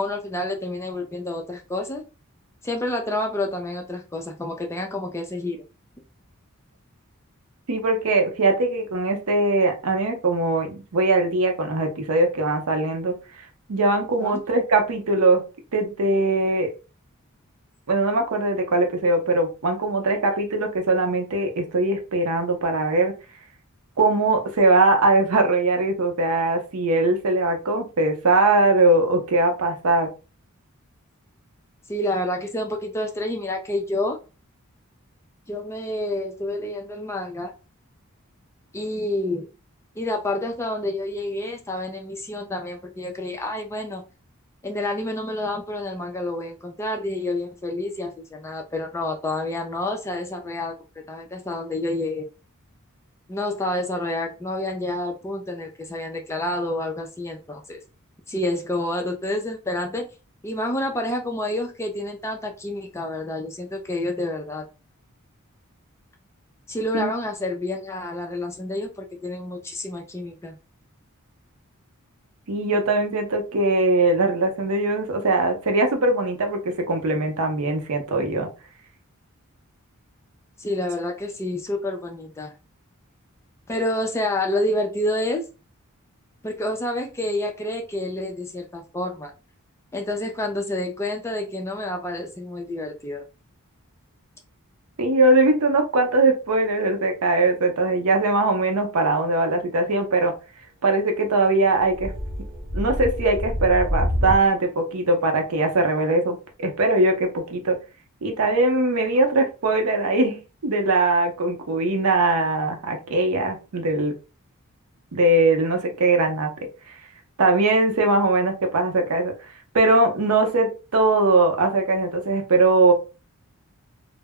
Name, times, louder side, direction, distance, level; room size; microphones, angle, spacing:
voice 1, 0.0-2.1 2.6-5.6 14.2-14.4 31.9-34.2 35.5-37.5 38.7-39.5 40.0-44.0 44.6-50.7 51.1-52.2 53.3-57.8 58.3-60.1 60.4-64.6 66.7-70.5 80.6-82.5 83.7-85.5 86.4-89.3 89.9-93.2, left 1 dB, 10° left, 0.4 m, -28 dB
voice 2, 7.7-13.1 13.7-15.4 15.7-16.7 17.9-23.1 24.0-30.1 66.9-67.1 72.5-78.5 95.0-100.3 100.8-102.1 102.7-107.8 108.2-114.1 115.1-116.5 116.9-117.0 117.4-119.3 119.7-122.9, right 2 dB, 80° right, 0.7 m, -21 dB
sound 1, 101.6-104.5, equal, 40° right, 1.0 m, -27 dB
2.1 x 2.0 x 3.5 m
head